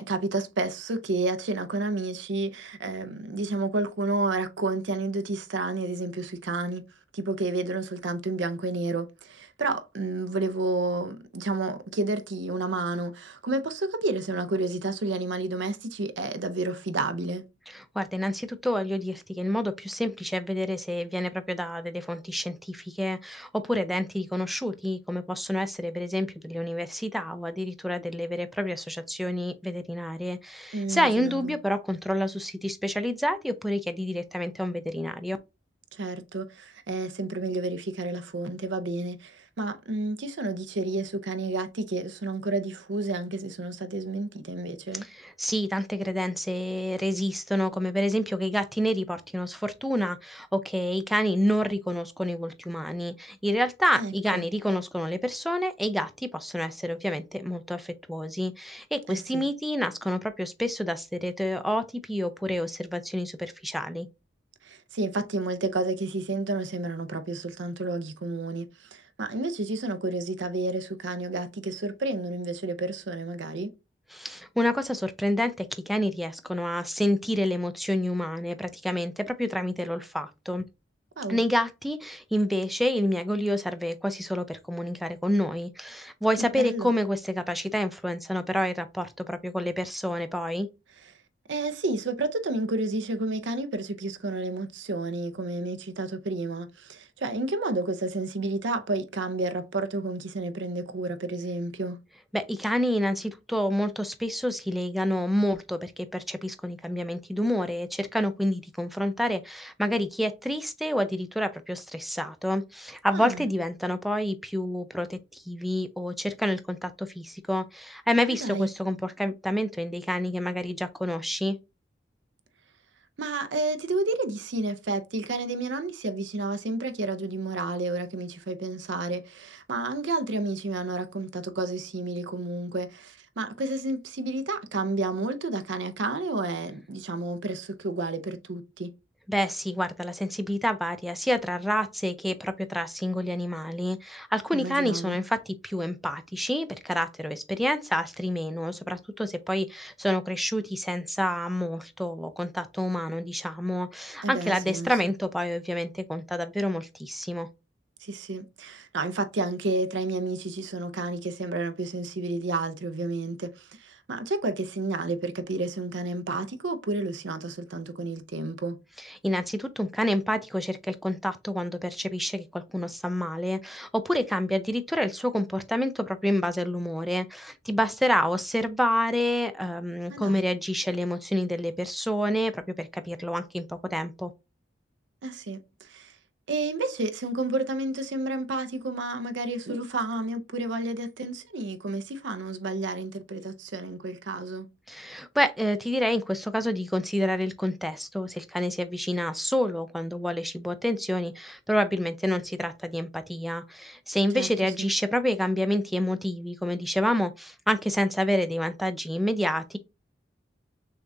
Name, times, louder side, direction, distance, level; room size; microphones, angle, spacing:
voice 1, 0.0-6.8 7.1-17.4 30.7-31.6 35.9-45.0 53.9-54.4 59.1-59.4 64.6-73.7 81.2-81.4 86.6-86.9 91.5-102.0 113.1-113.5 118.3-118.7 123.2-138.9 144.5-145.2 154.2-154.9 158.0-168.8 180.1-180.4 185.2-186.1 186.5-194.7 204.3-204.5 204.8-204.9, right 2 dB, 80° right, 0.6 m, -30 dB
voice 2, 17.7-35.4 45.2-64.1 74.1-80.6 81.3-90.7 102.3-121.6 139.3-157.5 169.2-184.3 194.9-209.8, equal, ahead, 0.4 m, -28 dB
6.5 x 2.4 x 2.6 m
head